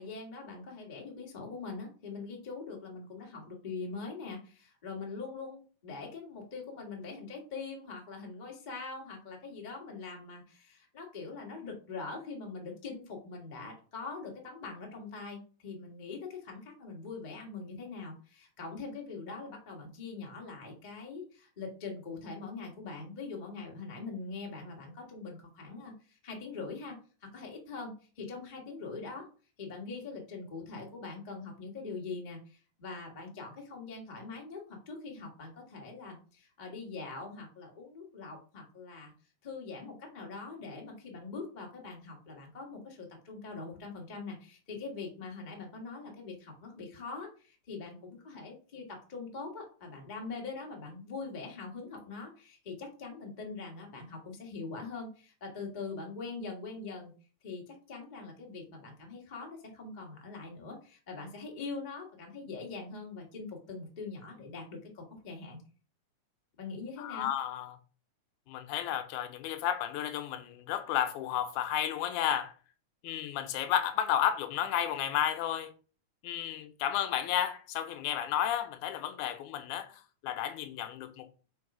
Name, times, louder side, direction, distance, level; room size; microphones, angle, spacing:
voice 1, 0.0-27.0 27.2-29.2 29.6-39.1 39.4-57.1 57.4-65.6 66.6-67.3, left 4 dB, 40° left, 0.6 m, -43 dB
voice 2, 67.0-67.8 68.5-72.5 73.0-75.7 76.2-81.3, left 10 dB, 80° left, 1.9 m, -32 dB
4.7 x 4.5 x 4.8 m
omnidirectional pair, 3.7 m